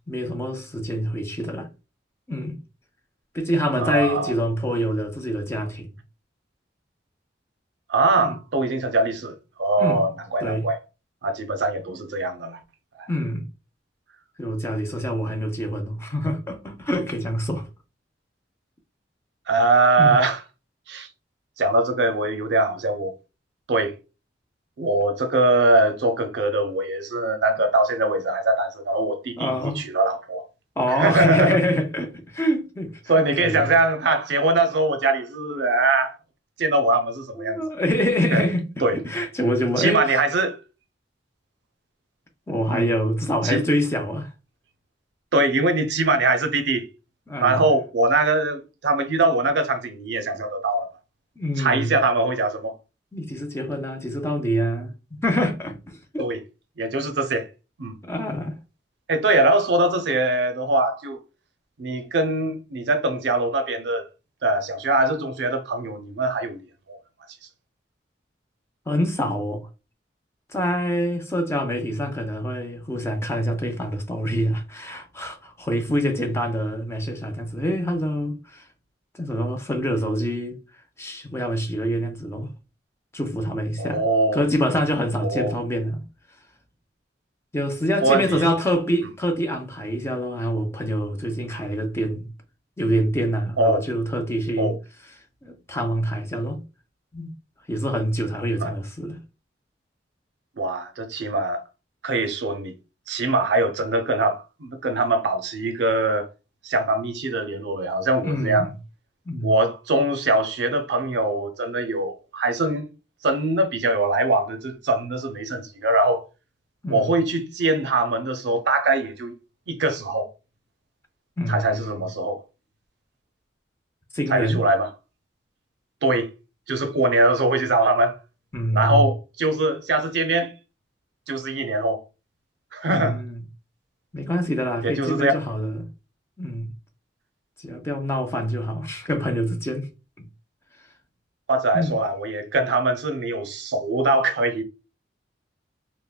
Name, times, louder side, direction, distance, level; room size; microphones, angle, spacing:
voice 1, 0.1-1.7 2.3-2.6 3.3-5.9 8.2-8.4 9.8-10.1 10.4-10.7 11.9-12.0 13.1-13.5 14.4-17.7 20.0-20.2 29.4-29.8 30.8-33.0 33.4-33.7 37.4-40.2 42.5-44.3 47.3-47.7 51.4-52.0 53.1-56.3 58.0-58.6 68.9-69.7 70.5-78.7 79.1-80.6 81.0-82.5 83.1-84.0 84.3-86.1 87.5-92.3 92.8-94.8 95.4-96.6 97.1-97.4 97.7-99.2 108.2-108.7 109.3-109.5 116.8-117.2 121.4-122.1 124.1-124.6 128.5-129.1 132.9-133.4 134.1-135.9 136.4-136.7 137.6-139.9 140.2-140.3 141.7-142.0, equal, 15° left, 0.5 m, -26 dB
voice 2, 3.8-4.3 7.9-10.8 11.2-12.6 13.0-13.1 19.5-20.4 20.9-21.1 21.6-23.1 23.7-24.0 24.8-30.4 31.0-31.6 33.1-36.2 36.6-37.6 38.3-38.4 38.8-39.0 39.8-40.6 42.7-42.9 43.4-43.6 45.3-46.9 47.4-50.9 51.6-52.8 56.2-56.4 56.8-57.5 57.8-58.0 59.1-61.2 61.8-64.1 64.4-67.0 83.8-84.4 85.2-85.5 88.0-88.5 93.6-93.8 94.6-94.8 98.6-98.7 100.6-101.6 102.0-102.7 103.1-106.3 106.6-108.7 109.4-112.9 113.2-116.2 116.9-119.4 119.7-120.3 121.5-122.4 124.3-124.9 126.0-126.3 126.7-128.2 128.7-130.5 131.3-132.0 132.7-133.1 134.8-135.3 141.5-144.6, right 2 dB, 70° right, 0.5 m, -22 dB
3.5 x 2.1 x 2.3 m
head